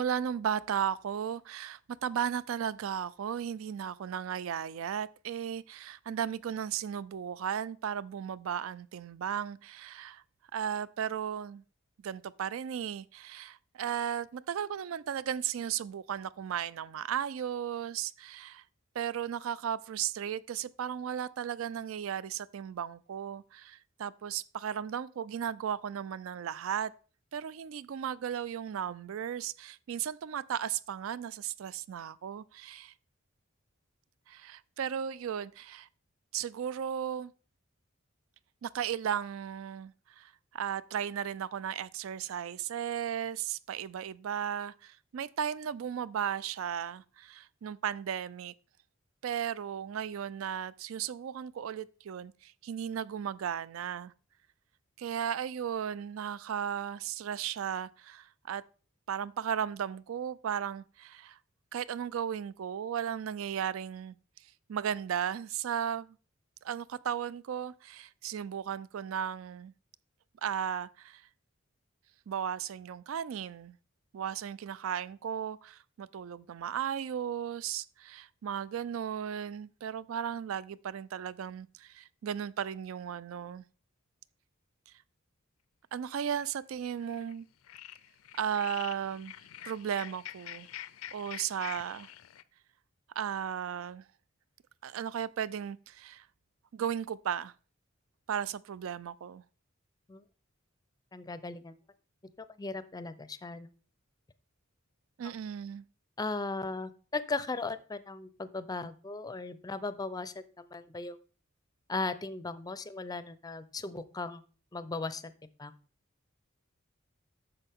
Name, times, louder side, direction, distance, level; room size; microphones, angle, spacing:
voice 1, 0.0-10.2 10.5-11.6 12.0-18.6 18.9-26.9 27.3-32.9 34.3-35.9 36.3-37.3 38.6-48.5 49.2-54.1 55.0-58.6 59.1-61.4 61.7-64.2 64.7-66.1 66.6-69.7 70.4-71.2 72.3-73.7 74.1-83.6 85.9-87.5 88.3-89.3 89.7-90.7 91.1-92.1 93.2-94.0 94.8-96.3 96.7-97.5 98.3-99.4 105.2-105.8, right 8 dB, 75° right, 0.4 m, -35 dB
sound 1, 86.1-86.5 87.0-87.3 87.6-92.4, left 12 dB, 85° left, 0.4 m, -46 dB
voice 2, 101.1-101.8 102.4-103.7 106.2-111.2 111.9-114.4 114.7-115.3 115.6-115.7, left 3 dB, 20° left, 0.5 m, -37 dB
10.0 x 6.9 x 3.5 m
head